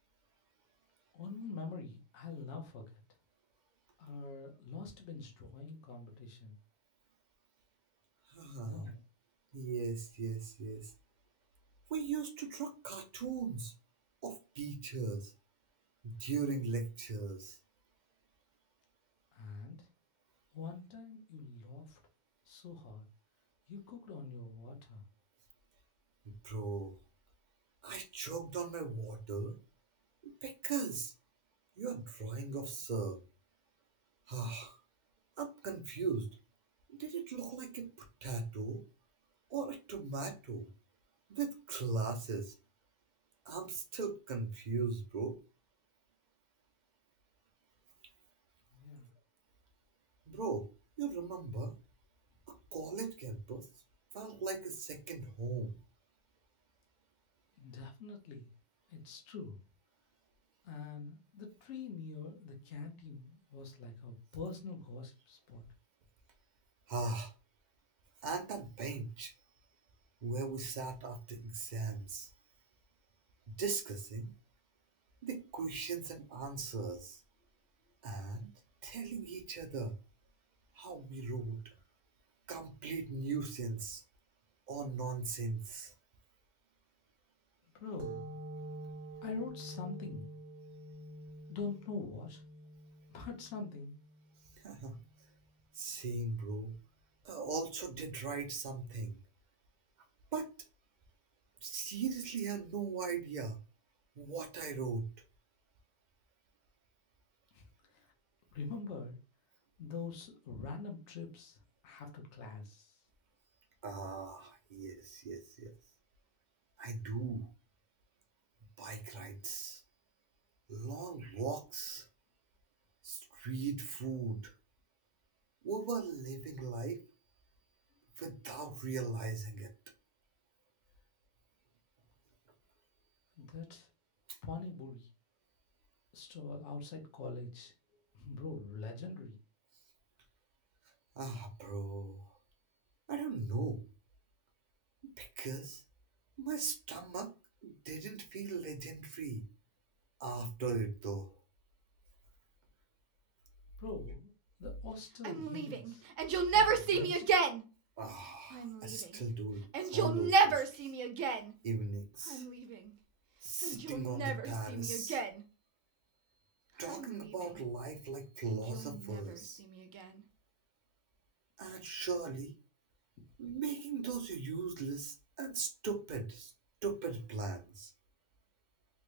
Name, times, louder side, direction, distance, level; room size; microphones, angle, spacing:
voice 1, 1.1-2.9 4.0-6.6 8.6-9.0 19.3-19.9 20.5-22.0 22.5-23.0 23.7-25.0 48.7-49.1 57.6-58.5 58.9-59.6 60.6-65.6 87.7-88.3 89.2-90.3 91.5-92.4 93.1-93.9 107.5-107.7 107.9-108.1 108.5-109.2 109.8-113.0 133.4-133.9 134.4-135.1 136.1-137.7 138.1-139.4 153.8-154.3 154.6-156.0 156.5-157.4, left 4 dB, 65° left, 1.1 m, -44 dB
voice 2, 8.3-9.0 9.5-10.9 11.9-13.7 14.2-15.3 16.0-17.6 26.2-27.0 27.8-29.6 30.2-31.1 31.8-33.2 34.3-34.8 35.4-36.3 36.9-38.8 39.5-40.7 41.3-42.5 43.5-45.4 50.3-50.7 51.0-51.7 52.5-53.7 54.1-55.8 66.9-67.3 68.2-69.3 70.2-72.3 73.6-74.3 75.2-77.2 78.0-78.5 78.8-79.9 80.7-81.7 82.5-84.0 84.7-85.9 94.6-95.0 95.7-96.8 97.2-99.2 100.3-100.5 101.6-103.6 104.2-105.1 113.8-115.7 116.8-117.5 118.8-119.8 120.7-122.1 123.0-124.5 125.6-127.0 128.2-129.7 134.3-134.4 141.2-142.3 143.1-143.8 145.2-145.8 146.4-147.3 147.6-149.4 150.2-151.4 158.0-160.9 161.6-162.5 163.4-165.2 166.8-169.6 171.6-172.5 173.4-176.5 176.8-177.9, right 4 dB, 45° right, 0.6 m, -39 dB
sound 1, 88.0-95.3, right 1 dB, 65° right, 1.2 m, -48 dB
Yell, 155.2-157.6 158.5-159.3 159.6-161.5 162.3-162.9 163.6-165.4 166.8-167.7 168.5-170.2, right 5 dB, 85° right, 1.0 m, -33 dB
3.4 x 2.5 x 3.1 m
omnidirectional pair, 1.3 m